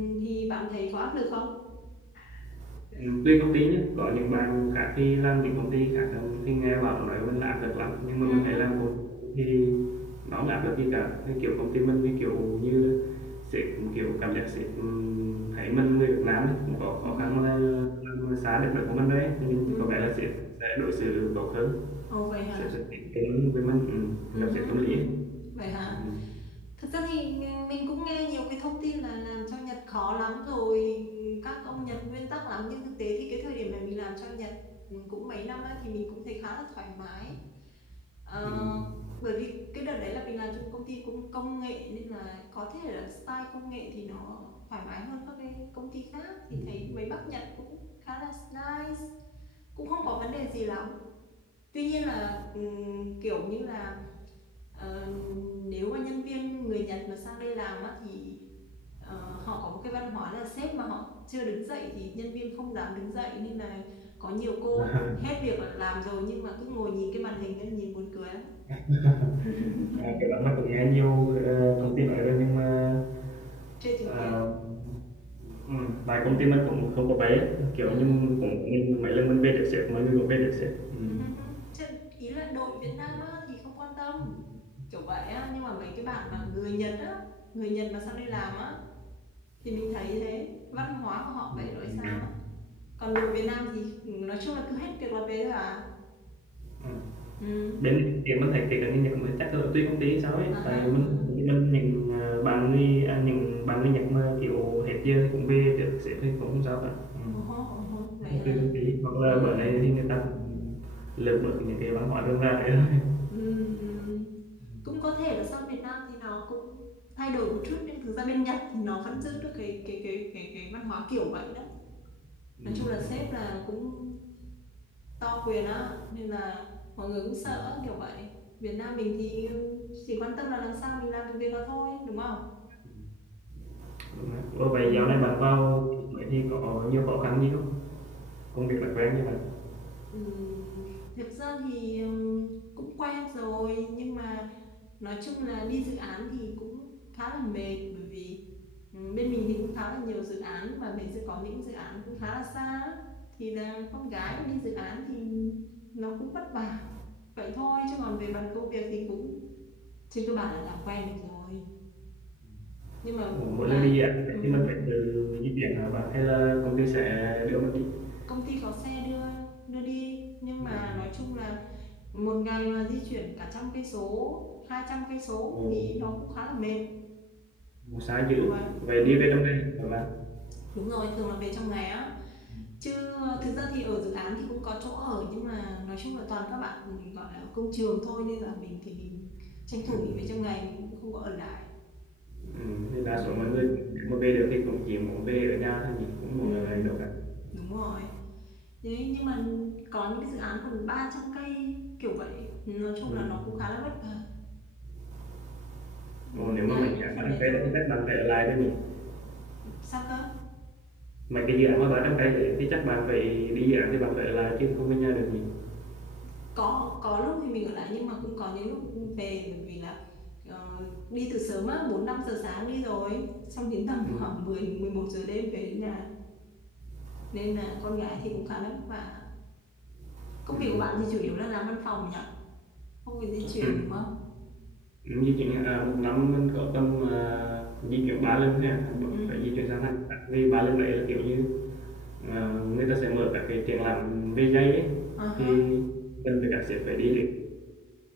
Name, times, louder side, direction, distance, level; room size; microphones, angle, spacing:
voice 1, 0.0-1.6 2.1-2.5 2.9-3.1 8.2-8.8 17.0-17.4 19.7-20.1 22.1-22.8 24.3-34.6 34.9-37.4 38.3-49.1 49.8-51.0 51.7-54.1 54.7-58.4 59.0-68.6 69.4-70.3 73.8-74.4 76.3-76.6 77.8-78.3 81.1-84.4 84.9-87.3 87.5-88.9 89.6-92.4 93.0-95.9 97.4-97.9 100.5-101.5 107.3-108.7 109.1-109.9 110.5-110.7 113.3-114.4 114.8-116.8 117.2-121.7 122.6-124.3 125.2-128.3 128.6-132.5 134.8-135.3 140.1-144.6 145.0-148.5 148.9-153.0 153.4-155.7 155.9-156.9 157.4-159.4 160.1-161.7 163.0-164.0 164.3-164.9 168.3-177.0 178.4-179.3 180.7-191.7 193.1-193.7 196.4-197.0 197.5-198.1 198.4-204.3 206.3-207.7 209.6-210.4 216.2-220.2 220.4-226.2 227.3-229.3 230.5-232.3 233.1-234.2 239.1-239.6 245.2-245.7, left 2 dB, 40° left, 0.4 m, -34 dB
voice 2, 2.5-20.3 20.6-22.1 22.6-25.1 25.9-26.2 38.4-38.8 46.5-46.7 59.2-59.5 64.7-65.2 68.7-69.5 70.0-73.8 74.1-75.0 75.4-81.2 86.3-86.4 88.3-88.4 91.5-92.3 93.1-93.3 96.8-97.4 97.8-107.4 108.2-113.3 114.7-114.9 122.6-123.2 132.9-133.0 133.6-135.8 136.1-140.2 162.9-163.1 163.3-168.3 170.7-171.0 175.5-175.9 177.8-178.5 178.8-180.1 180.6-180.8 182.5-182.6 189.9-190.2 192.4-197.1 197.4-197.6 203.1-203.6 205.1-209.9 211.3-216.6 224.1-224.2 227.0-227.3 230.2-230.8 233.4-233.8 235.0-245.8 246.2-247.2, right 1 dB, 30° right, 0.8 m, -27 dB
11.0 x 4.3 x 2.7 m
head